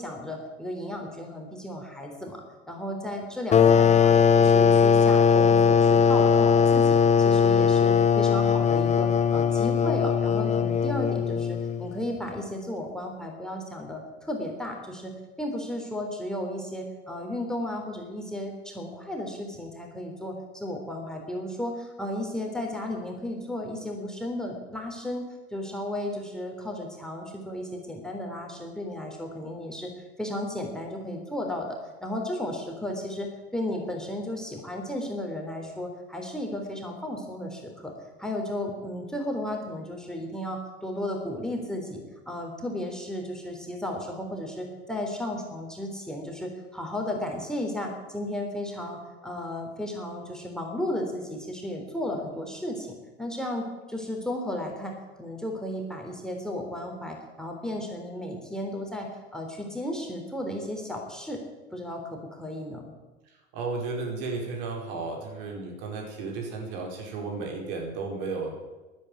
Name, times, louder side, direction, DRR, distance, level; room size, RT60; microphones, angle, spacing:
voice 1, 0.0-15.1 15.4-29.9 30.2-37.9 38.2-54.9 55.2-61.4 61.7-62.9, left 1 dB, ahead, 1 dB, 3.6 m, -34 dB
sound 1, 3.5-11.9, left 6 dB, 20° left, 0.9 m, -20 dB
voice 2, 63.5-68.5, right 3 dB, 55° right, 1 dB, 5.0 m, -33 dB
13.5 x 11.5 x 9.3 m, 1.2 s
figure-of-eight pair, 75°, 34 cm